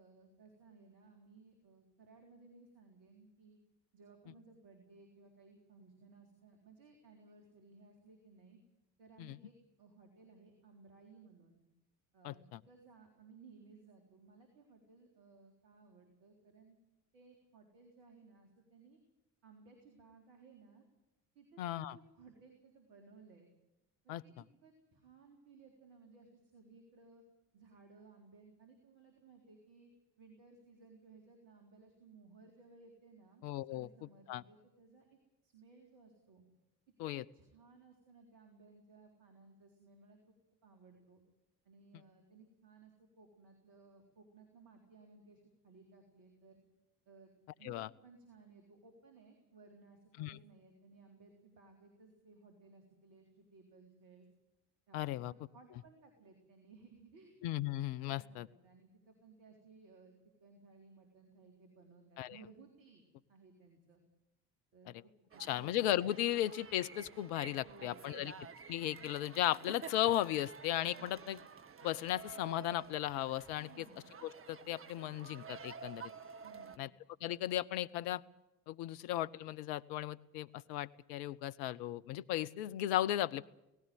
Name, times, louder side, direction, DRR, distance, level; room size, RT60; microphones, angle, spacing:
voice 1, 0.0-3.6 3.9-8.6 9.0-11.6 12.1-16.8 17.1-19.0 19.4-20.8 21.4-23.5 24.0-27.2 27.5-29.9 30.2-33.4 33.7-36.4 37.1-40.2 40.6-41.2 41.7-46.6 47.1-47.3 47.6-47.8 48.0-54.3 54.9-57.3 58.0-60.1 60.4-64.0 64.7-65.7 66.3-66.5 67.6-68.5 71.0-71.2 73.5-74.1 76.4-76.9, right 4 dB, 60° right, 3 dB, 3.9 m, -60 dB
voice 2, 12.2-12.6 21.6-22.0 24.1-24.2 33.4-33.9 34.3-34.4 37.0-37.2 47.6-47.9 50.2-50.4 54.9-55.3 57.4-58.5 62.2-62.4 65.5-68.3 68.7-71.4 71.8-73.8 74.2-76.1 76.8-76.9 77.2-78.2 78.7-83.5, left 13 dB, 65° left, 15 dB, 0.8 m, -36 dB
sound 1, 65.3-76.8, right 6 dB, 25° right, 1.2 m, -51 dB
18.0 x 17.0 x 9.4 m, 0.94 s
figure-of-eight pair, 50°, 50 cm